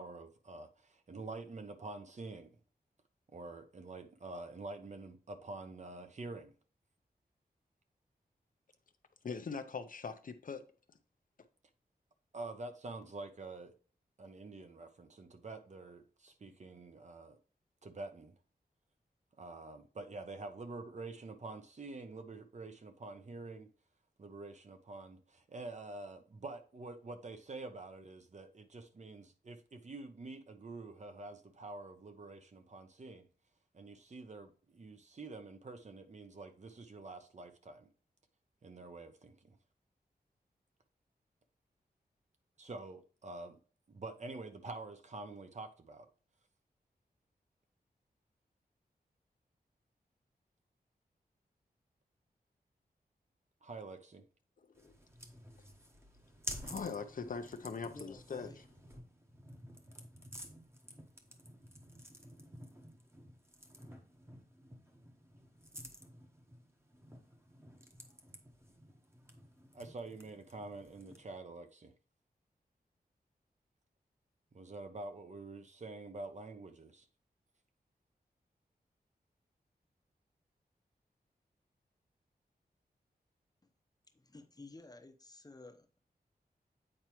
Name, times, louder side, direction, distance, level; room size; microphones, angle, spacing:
voice 1, 0.0-2.6 3.3-6.5 12.3-13.7 14.2-17.4 17.8-18.4 19.4-23.7 24.2-33.3 33.7-37.9 38.6-39.6 42.6-43.6 43.9-46.1 53.6-54.3 69.7-71.9 74.5-77.1, right 3 dB, 45° right, 0.8 m, -47 dB
voice 2, 9.2-10.6 54.8-54.9 56.6-58.5, left 5 dB, 55° left, 0.7 m, -41 dB
sound 1, 54.7-71.4, equal, 15° right, 1.0 m, -52 dB
voice 3, 57.6-58.6 83.6-83.7 84.1-86.0, left 2 dB, 25° left, 0.8 m, -54 dB
8.8 x 4.6 x 3.0 m
wide cardioid pair, 130°, 16 cm